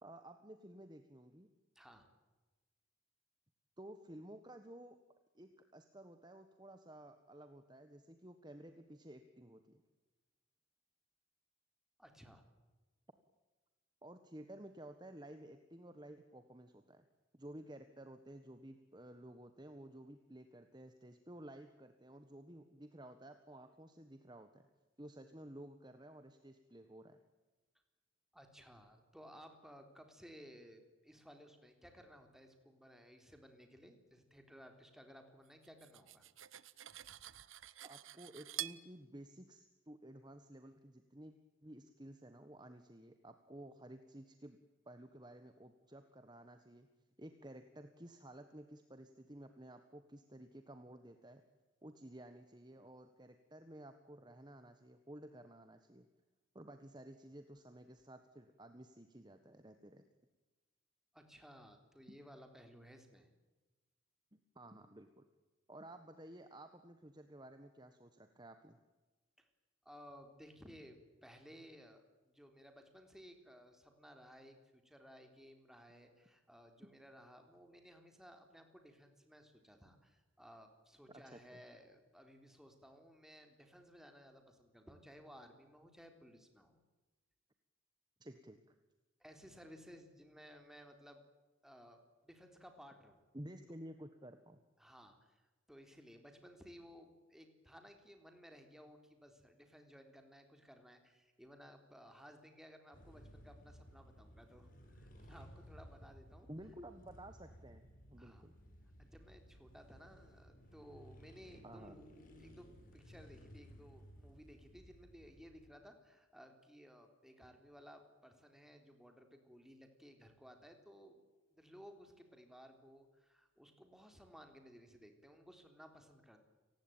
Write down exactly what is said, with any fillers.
अ, आपने फ़िल्में देखी होंगी, हाँ। तो फ़िल्मों का जो एक स्तर होता है, वो थोड़ा-सा अलग होता है, जैसे कि वो कैमरे के पीछे एक्टिंग होती है। अच्छा। और थिएटर में क्या होता है, लाइव एक्टिंग और लाइव परफॉर्मेंस होता है। जो भी कैरेक्टर होते हैं, जो भी अ, लोग होते हैं, वो जो भी प्ले करते हैं स्टेज पे, वो लाइव करते हैं, और जो भी दिख रहा होता है, आपको आंखों से दिख रहा होता है कि वो सच में लोग कर रहे हैं और स्टेज प्ले हो रहा है। अच्छा, तो आप अ, कब से इस वाले उसमें क्या करना होता है इसको बना इससे बनने के लिए, जैसे थिएटर आर्टिस्ट अगर आपको बनना है क्या करना होगा? आपको एक्टिंग की बेसिक्स टू एडवांस लेवल की जितनी भी स्किल्स है ना, वो आनी चाहिए। आपको हर एक चीज के पहलू के बारे में ऑब्जर्व करना आना चाहिए। एक कैरेक्टर किस हालत में, किस परिस्थिति में अपने आप को किस तरीके का मोड़ देता है, वो चीजें आनी चाहिए। और कैरेक्टर में आपको रहना आना चाहिए, होल्ड करना आना चाहिए। और बाकी सारी चीजें तो समय के साथ फिर आदमी सीख ही जाता है रहते रहते। अच्छा, तो ये वाला पहलू है इसमें। हाँ हाँ, बिल्कुल। और आप बताइए, आप अपने फ्यूचर के बारे में क्या सोच रखा है आपने? अ, देखिए, पहले अ, जो मेरा बचपन से एक अ, सपना रहा है, एक फ्यूचर रहा है, एक एम रहा है, अ, जो मेरा रहा वो मैंने हमेशा अपने आप को डिफेंस में सोचा था। अ, सोचा अच्छा है, अच्छा। अभी भी सोचता हूँ, मैं डिफेंस में जाना ज्यादा पसंद करता हूँ, चाहे वो आर्मी में हो चाहे पुलिस में हो। ठीक ठीक। ऐसी सर्विसेज जिनमें मैं मतलब डिफेंस का पार्ट रहूं। देश के तो लिए कुछ कर पाऊँ। हाँ, तो इसीलिए बचपन से ही वो एक था ना कि ये मन में रह गया वो कि बस डिफेंस ज्वाइन करना है, कुछ करना है। इवन आप अ, हंस देंगे अगर मैं आपको बचपन का अपना सपना बताऊंगा तो मैं आपको थोड़ा बता देता हूँ। बिल्कुल, आप बता सकते हैं, हाँ, बिल्कुल। जब मैं छोटा था ना, तो मैंने एक हाँ दो हाँ। एक दो पिक्चर देखी थी, एक दो मूवी देखी थी जिनमें दे- ये दिख रहा था अ, कि अ, एक आर्मी वाला पर्सन है जो बॉर्डर पे गोली लग के घर को आता है, तो लोग उसके परिवार को उसको बहुत सम्मान के नजरिए से देखते हैं, उनको सुनना पसंद करते हैं।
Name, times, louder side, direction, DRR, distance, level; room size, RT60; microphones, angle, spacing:
voice 1, 0.0-1.5 3.8-5.0 5.3-9.8 14.0-17.1 17.3-24.6 25.0-27.2 37.8-41.3 41.6-44.6 44.8-46.9 47.2-51.4 51.8-56.1 56.5-60.0 62.1-62.2 64.3-65.2 65.7-68.8 81.1-81.6 88.2-88.8 93.3-94.6 106.5-108.5 111.6-112.0, right 1 dB, 20° right, 8 dB, 1.5 m, -54 dB
voice 2, 1.8-2.1 12.0-12.4 28.3-36.3 61.1-63.3 69.4-69.5 69.8-86.8 89.2-91.2 91.6-93.2 94.8-106.5 108.2-108.5 109.0-112.1 112.4-121.2 121.5-126.4, equal, ahead, 5 dB, 3.9 m, -58 dB
Cutlery silverware, 35.6-38.8, right 13 dB, 85° right, 1.0 m, -47 dB
sound 1, 102.9-115.7, equal, 45° left, 6.0 m, -58 dB
29.5 x 19.5 x 9.1 m, 1.2 s
head